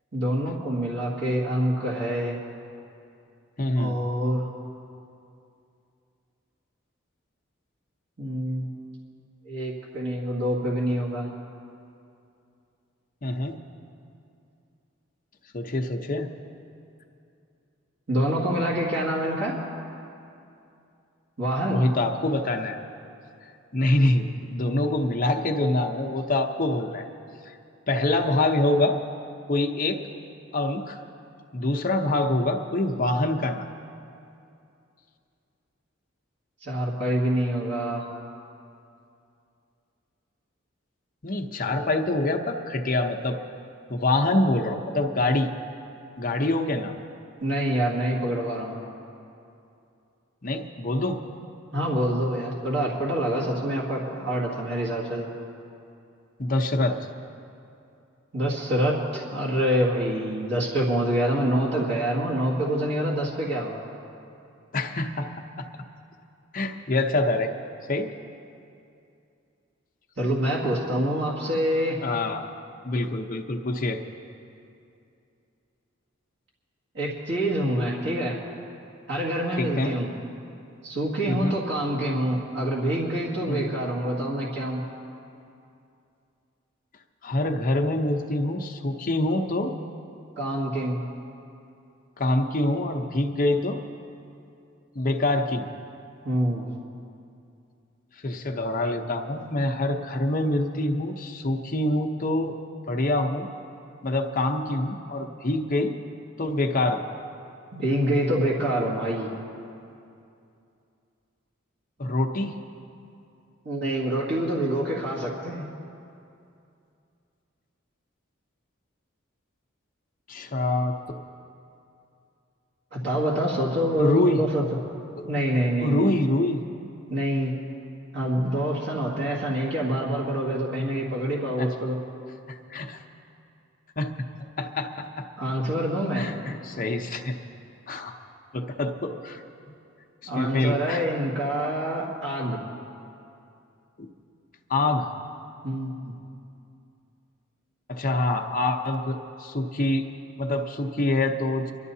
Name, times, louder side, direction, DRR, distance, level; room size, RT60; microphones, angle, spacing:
voice 1, 0.1-2.4 3.8-4.5 8.2-8.7 9.4-11.3 18.1-19.5 21.4-21.8 36.6-38.1 47.4-48.8 51.7-55.3 58.3-63.8 70.2-72.0 76.9-78.3 79.1-80.1 80.8-84.8 90.4-91.1 96.2-96.7 107.7-109.3 113.6-115.6 122.9-124.6 125.2-126.0 127.1-127.6 128.1-132.0 135.4-136.3 140.3-142.6 145.6-146.1, right 1 dB, 60° right, -5 dB, 2.0 m, -26 dB
voice 2, 3.6-3.9 13.2-13.6 15.5-16.3 21.7-22.8 23.7-27.1 27.4-27.5 27.9-29.0 29.5-30.0 30.5-31.0 31.5-33.7 41.2-43.4 43.9-45.5 46.2-46.9 50.4-51.2 56.4-57.0 64.7-65.3 65.6-65.7 66.5-67.5 67.9-68.1 72.0-72.6 72.8-74.0 79.6-79.9 81.3-81.6 83.5-83.7 87.2-89.7 92.2-93.8 94.9-95.6 98.2-102.6 102.9-103.5 104.0-105.9 106.4-107.0 112.0-112.6 120.3-121.0 124.0-124.4 125.8-126.6 131.6-131.7 132.5-133.0 134.0-134.1 134.6-135.1 136.1-137.3 137.9-138.1 138.5-139.4 140.2-141.0 144.0-144.1 144.7-145.1 147.9-150.1 150.4-151.7, left 2 dB, 40° left, 3 dB, 0.8 m, -25 dB
29.0 x 12.0 x 2.8 m, 2.6 s
head